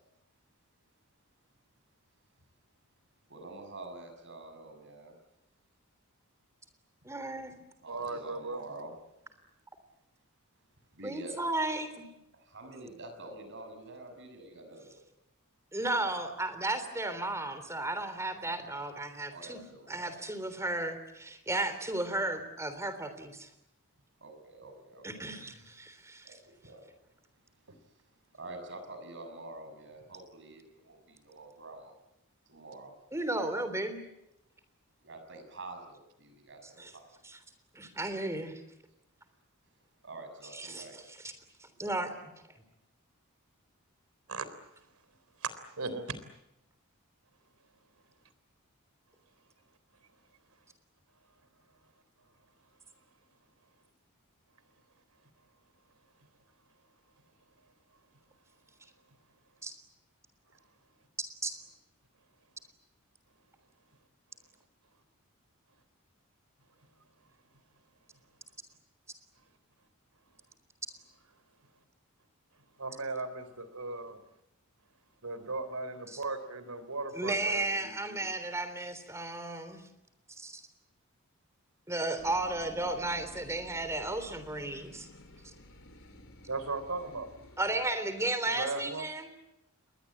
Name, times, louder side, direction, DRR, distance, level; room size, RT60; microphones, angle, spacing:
voice 1, 3.3-5.2 7.8-9.0 10.9-11.5 12.3-15.0 19.3-20.3 24.2-25.3 26.2-26.8 27.8-28.0 28.3-31.9 32.5-32.9 35.0-37.1 40.0-41.0, right 2 dB, 55° right, 7 dB, 6.5 m, -47 dB
voice 2, 7.1-7.5 11.0-12.0 15.7-19.6 19.9-23.5 25.0-26.3 33.1-34.0 36.8-36.9 37.2-37.4 37.7-38.6 40.5-40.9 41.8-42.1 59.6-59.7 61.4-61.5 76.1-76.2 77.1-79.9 80.4-80.6 81.9-85.1 87.6-89.3, right 2 dB, 15° right, 10 dB, 3.5 m, -34 dB
voice 3, 7.9-8.7 44.3-44.5 45.4-45.5 45.8-46.1 72.8-74.2 75.2-78.3 86.5-87.3 88.5-89.0, right 3 dB, 85° right, 13 dB, 3.7 m, -37 dB
sound 1, 82.2-87.9, left 1 dB, 60° left, 5.1 m, -53 dB
28.5 x 22.0 x 8.7 m, 0.89 s
head